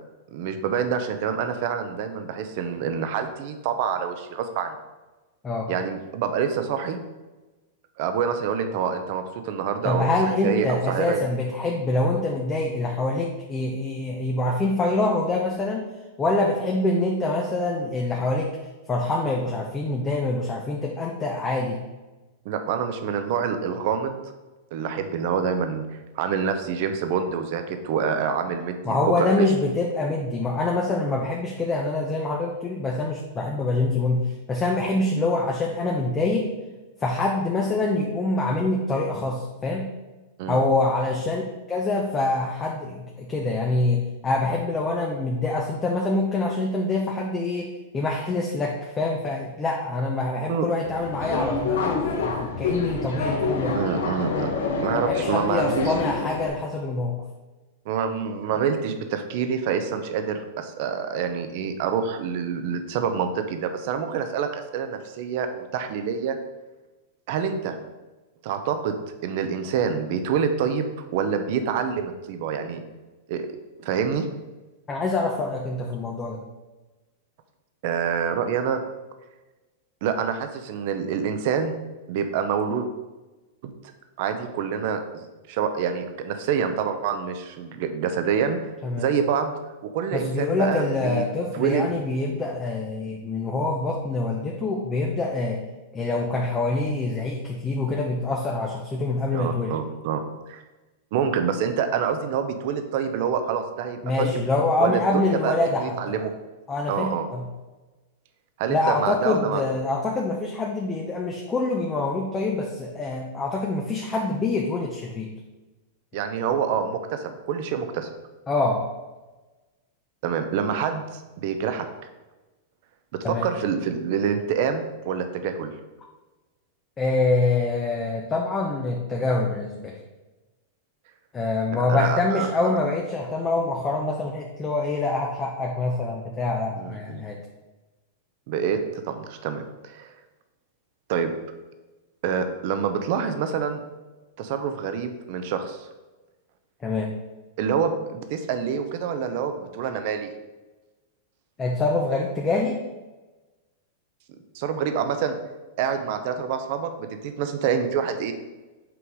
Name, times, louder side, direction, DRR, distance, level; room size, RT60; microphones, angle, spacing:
voice 1, 0.3-4.8 5.7-7.0 8.0-11.2 22.4-24.2 24.7-29.5 40.4-40.6 50.5-50.7 53.7-55.9 57.9-66.4 67.3-67.8 68.4-69.0 69.2-72.8 73.3-73.4 73.8-74.3 77.8-78.8 80.0-81.7 82.1-82.9 83.6-83.7 84.2-88.6 89.0-89.5 89.8-91.2 91.5-92.0 99.3-100.6 101.1-104.4 104.8-105.5 105.8-106.3 106.9-107.3 108.6-109.6 116.1-118.1 120.2-121.9 123.1-125.7 131.9-132.8 136.8-137.2 138.5-138.8 139.1-140.1 141.1-141.3 142.2-143.8 144.4-145.9 147.6-150.3 154.5-155.4 155.8-158.3, right 7 dB, 55° right, 8 dB, 0.7 m, -26 dB
voice 2, 9.8-15.9 16.2-18.5 18.9-21.8 28.8-36.5 37.0-39.9 40.5-41.4 41.7-53.8 55.0-57.2 74.9-76.4 88.8-89.1 90.1-95.6 95.9-99.8 104.0-106.2 106.7-107.4 108.7-115.3 118.5-118.9 123.2-123.5 127.0-129.9 131.3-137.4 146.8-147.1 151.6-152.8, left 2 dB, 20° left, 0 dB, 0.7 m, -25 dB
Subway metro underground, 50.8-56.5, left 4 dB, 80° left, 1.2 m, -27 dB
6.0 x 3.9 x 4.8 m, 1.1 s
supercardioid pair, 140°, 0 cm